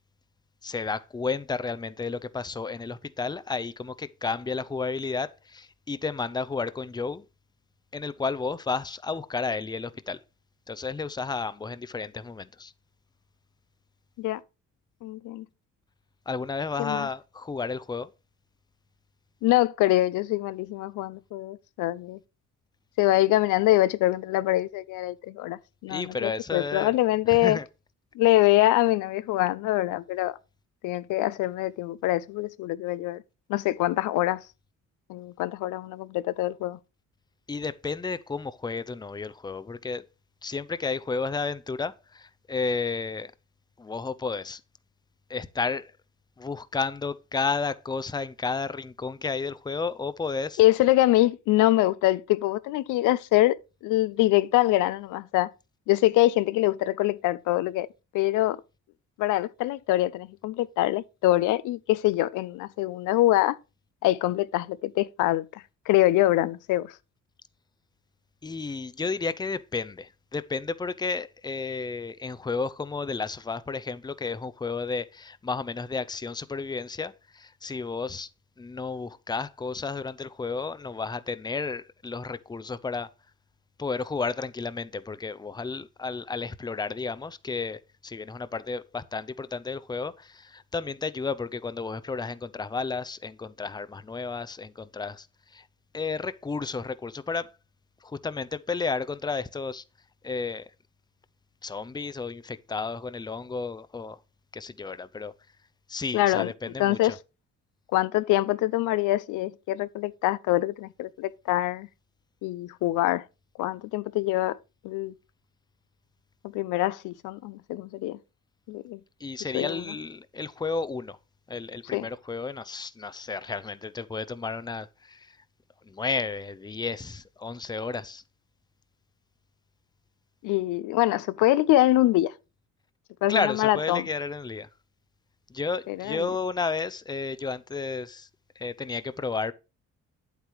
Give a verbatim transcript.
se da cuenta realmente de lo que pasó en el hospital, ahí como que cambia la jugabilidad y te manda a jugar con Joe, en el cual vos vas a buscar a Ellie el hospital. Entonces le usas a ambos en diferentes momentos. Ya, entiendo. ¿Alguna vez vas ¿Qué más? a jugar el juego? No creo, yo soy malísima jugando juegos. O sea, que se va a ir caminando y va a chocar contra la pared y se va a quedar ahí tres horas. No, Y no pero creo que eso pueda. es... Probablemente le vea a mi novia jugando, ¿verdad? Pero tengo que hacerme de tiempo para eso porque seguro que va a llevar no sé cuántas horas. En cuántas horas uno completa todo el juego. Y depende de cómo juegue tu novio el juego, porque siempre que hay juegos de aventura, eh, vos podés estar buscando cada cosa en cada rincón que hay del juego, o podés... Eso es lo que a mí no me gusta. Tipo, vos tenés que ir a hacer l- directo al grano nomás. O sea, yo sé que hay gente que le gusta recolectar todo lo que hay, pero para algo está la historia. Tenés que completar la historia y qué sé yo, en una segunda jugada, ahí completás lo que te falta. Creo yo, ¿verdad? No sé vos. Y yo diría que depende. Depende porque eh, en juegos como The Last of Us, por ejemplo, que es un juego de más o menos de acción-supervivencia, si vos no buscas cosas durante el juego, no vas a tener los recursos para poder jugar tranquilamente, porque vos al, al, al explorar, digamos, que si bien es una parte bastante importante del juego, también te ayuda porque cuando vos exploras encontrás balas, encontrás armas nuevas, encontrás eh, recursos, recursos para justamente pelear contra estos eh, zombies o infectados con el hongo o qué sé yo, ¿verdad? Pero sí, o sea, Claro, depende mucho. entonces, ¿cuánto tiempo te tomaría si es que recolectas todo lo que tenés que recolectar y jugar? ¿Cuánto tiempo te lleva el- la primera season? O no sé cómo sería. El, el Y sería episodio uno. el, el juego uno, el, el Sí. primer juego, y no, s- no sé, realmente te puede tomar unas nueve, diez, once horas. Y bueno, se puede liquidar en un día. Se puede hacer una Claro, se puede maratón, liquidar en el día. Yo, pero yo una vez, eh, yo antes eh, tenía que probar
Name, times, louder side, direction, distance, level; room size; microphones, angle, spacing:
voice 1, 0.6-7.3 7.9-10.2 10.7-12.7 16.3-18.1 25.9-26.9 27.3-27.6 37.5-40.0 40.4-43.3 43.8-44.6 45.3-45.9 46.4-50.6 68.4-78.3 78.6-83.1 83.8-95.3 95.5-95.7 95.9-97.5 98.0-99.8 100.2-100.7 101.6-104.2 104.5-105.3 105.9-107.2 119.2-121.2 121.5-125.4 125.8-128.2 133.3-134.7 135.5-138.3 138.6-139.5, left 4 dB, 15° left, 0.6 m, -32 dB
voice 2, 15.0-15.4 16.8-17.1 19.4-22.2 23.0-27.6 28.2-30.4 30.8-33.2 33.5-34.4 35.1-36.8 50.6-53.6 53.8-55.5 55.9-57.9 58.1-58.6 59.2-63.6 64.0-66.9 106.1-106.5 106.8-107.1 107.9-111.9 112.4-113.2 113.6-114.6 114.8-115.1 116.5-118.2 118.7-119.0 119.5-119.8 121.9-122.1 130.4-132.3 133.2-134.1 135.9-136.3, left 16 dB, 90° left, 0.6 m, -24 dB
8.9 x 8.2 x 3.0 m
cardioid pair, 90°, 30 cm